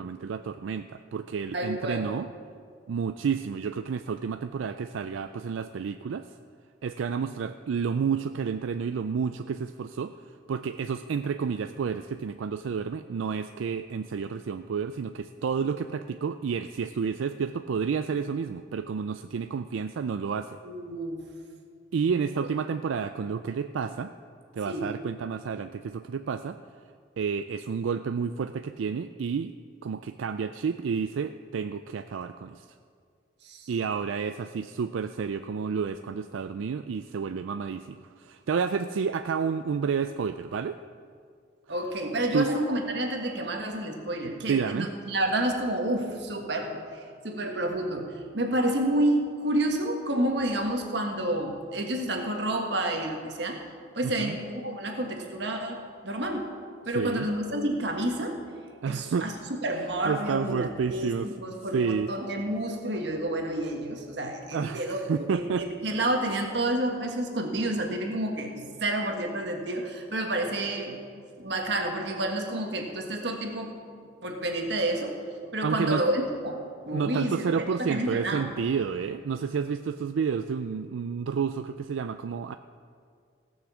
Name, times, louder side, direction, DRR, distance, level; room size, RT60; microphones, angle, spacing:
voice 1, 0.0-2.3 2.9-6.3 6.8-10.1 10.5-20.6 21.9-24.1 24.5-26.6 27.2-29.5 29.8-32.7 33.7-40.8 42.3-42.5 44.5-44.9 54.0-54.4 56.9-57.3 58.8-59.3 60.0-62.1 64.5-65.7 75.6-76.0 76.9-82.5, right 6 dB, 85° right, 9 dB, 0.4 m, -30 dB
voice 2, 1.5-2.1 20.6-21.2 24.6-24.9 33.4-33.7 41.7-53.6 53.9-56.5 56.8-58.4 58.9-59.3 59.6-71.0 71.4-73.8 74.2-75.2 75.5-77.4 77.8-78.5, right 1 dB, 60° right, 2 dB, 1.7 m, -29 dB
16.5 x 6.4 x 7.2 m, 2.2 s
head